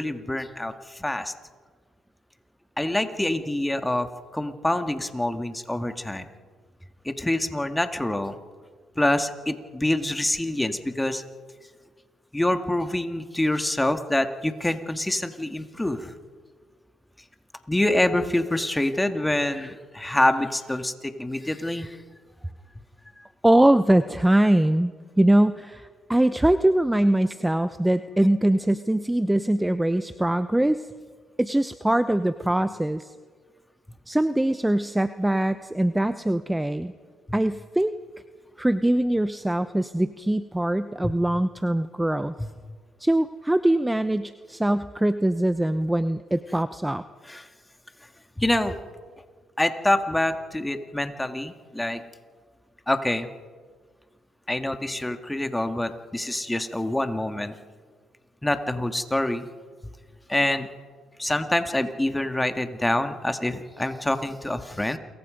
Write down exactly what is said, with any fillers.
burn out fast. I like the idea of compounding small wins over time. It feels more natural. Plus, it builds resilience because you're proving to yourself that you can consistently improve. Do you ever feel frustrated when habits don't stick immediately? All the time. You know, I try to remind myself that inconsistency doesn't erase progress, it's just part of the process. Some days are setbacks, and that's okay. I think forgiving yourself is the key part of long term growth. So, how do you manage self criticism when it pops up? You know, I talk back to it mentally, like, okay, I notice you're critical, but this is just a one moment, not the whole story. And sometimes I even write it down as if I'm talking to a friend.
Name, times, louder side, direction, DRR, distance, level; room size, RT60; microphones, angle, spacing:
voice 1, 0.0-1.3 2.8-4.1 4.3-6.3 7.0-8.4 9.0-11.2 12.3-16.1 17.7-22.0 37.3-37.4 41.0-41.1 42.4-42.5 47.3-47.5 48.4-48.8 49.6-52.0 52.9-53.3 54.5-57.6 58.4-59.5 60.3-60.7 61.2-65.0, left 1 dB, 10° left, 7 dB, 2.2 m, -26 dB
voice 2, 23.4-30.9 31.4-33.1 34.1-36.9 37.3-37.9 38.6-42.3 43.0-47.0, right 1 dB, 10° right, 12 dB, 0.8 m, -22 dB
28.0 x 23.5 x 5.3 m, 1.5 s
supercardioid pair, 65°, 0 cm